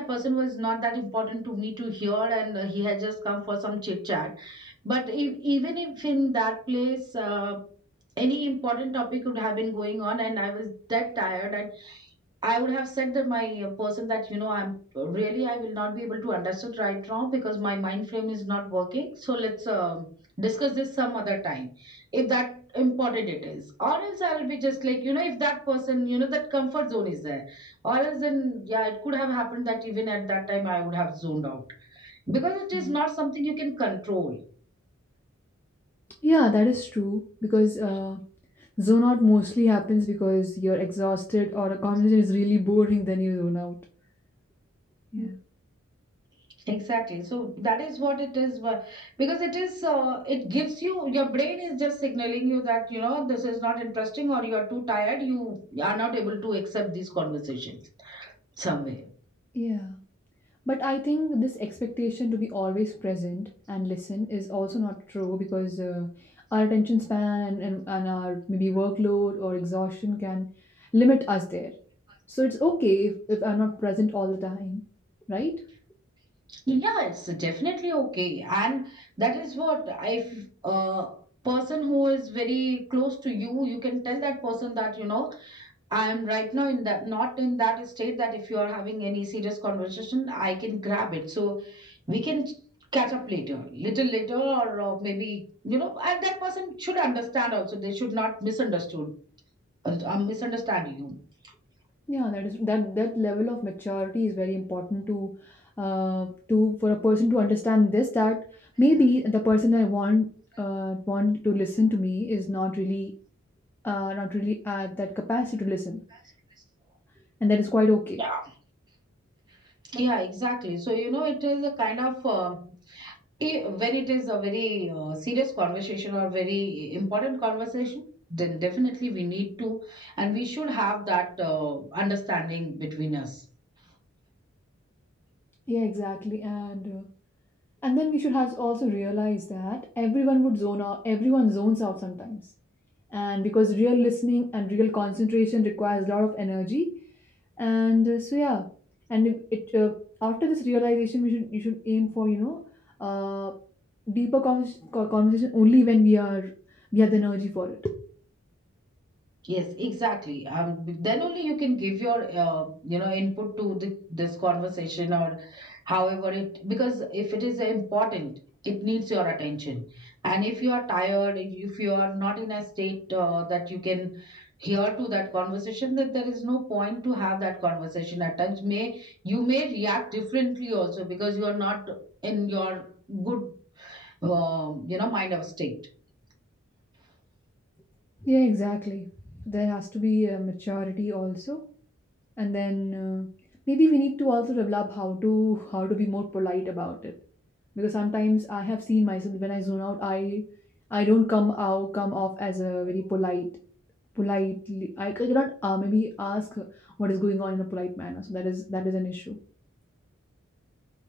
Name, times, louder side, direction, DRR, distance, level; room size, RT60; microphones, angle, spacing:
voice 1, 0.0-7.7 8.2-12.1 12.4-20.1 20.4-31.6 31.9-34.4 45.1-45.3 46.7-59.1 76.5-81.2 81.4-92.5 92.9-99.1 99.8-101.2 118.2-118.4 119.9-123.1 123.4-128.0 128.3-133.4 159.4-168.3 168.6-183.5 183.8-185.8, right 1 dB, 20° right, 0 dB, 1.1 m, -28 dB
voice 2, 36.2-38.2 38.8-43.8 45.1-45.3 59.5-60.0 60.7-66.1 66.5-70.5 70.8-71.7 72.3-74.8 75.3-75.6 102.1-110.3 110.6-113.1 113.8-116.0 117.4-118.2 135.7-137.1 137.8-142.4 143.1-147.0 147.6-148.7 149.1-152.6 153.0-153.5 154.1-156.5 156.9-157.9 188.2-189.1 189.5-191.6 192.4-193.3 193.7-197.1 197.8-200.4 200.9-203.5 204.2-206.7 207.0-209.4, left 2 dB, 10° left, 1 dB, 0.4 m, -25 dB
5.1 x 2.7 x 3.1 m, 0.43 s
head